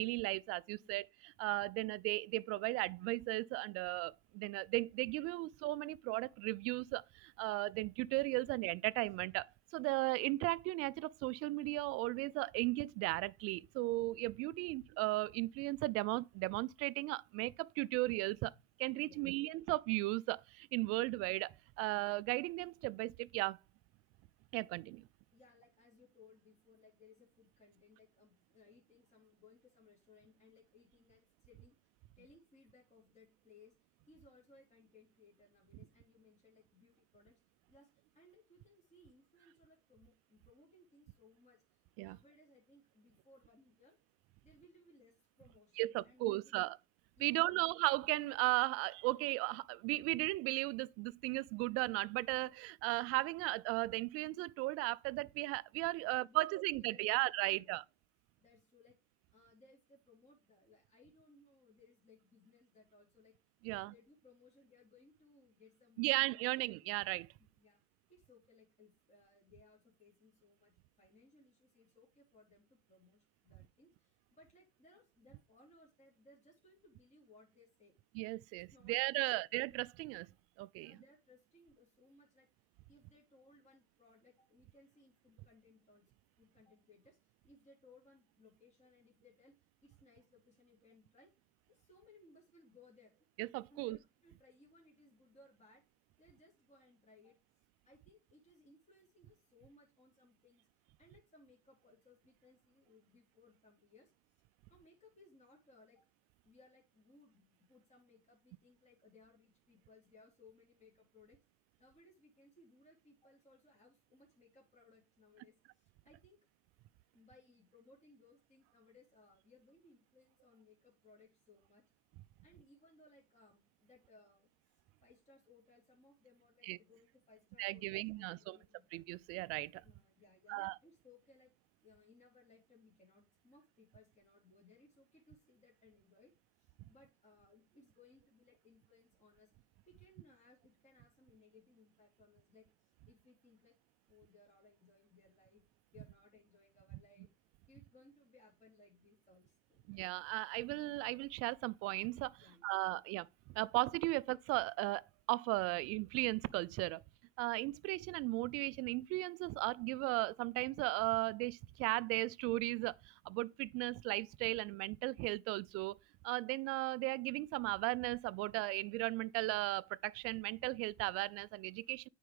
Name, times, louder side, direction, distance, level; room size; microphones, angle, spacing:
voice 1, 0.0-9.5 9.7-18.5 18.8-23.6 24.5-25.0 42.0-42.2 45.8-46.8 47.2-57.8 63.6-63.9 66.0-67.3 78.1-80.3 80.6-81.0 93.4-94.0 126.6-126.8 127.6-128.6 128.9-129.8 130.5-130.8 149.9-152.4 152.6-157.0 157.4-166.0 166.2-172.1, right 21 dB, 45° right, 0.4 m, -36 dB
voice 2, 19.0-19.6 21.8-21.9 25.3-31.8 32.2-33.7 34.1-37.3 37.7-44.0 44.4-46.7 47.2-47.7 56.0-57.7 58.4-59.0 59.3-63.3 63.7-66.6 67.4-67.8 68.1-77.9 78.5-79.4 80.8-82.5 82.9-86.1 86.4-89.5 89.8-91.3 91.7-93.1 93.7-95.8 96.2-97.4 97.8-100.7 101.0-104.4 104.7-106.0 106.4-111.4 111.8-116.4 117.1-121.9 122.4-128.9 129.8-131.5 131.8-139.5 139.9-143.7 144.1-145.6 145.9-147.3 147.7-149.8 152.4-152.9, left 3 dB, 20° left, 3.5 m, -65 dB
9.1 x 4.5 x 3.3 m
hypercardioid pair, 85°, 33 cm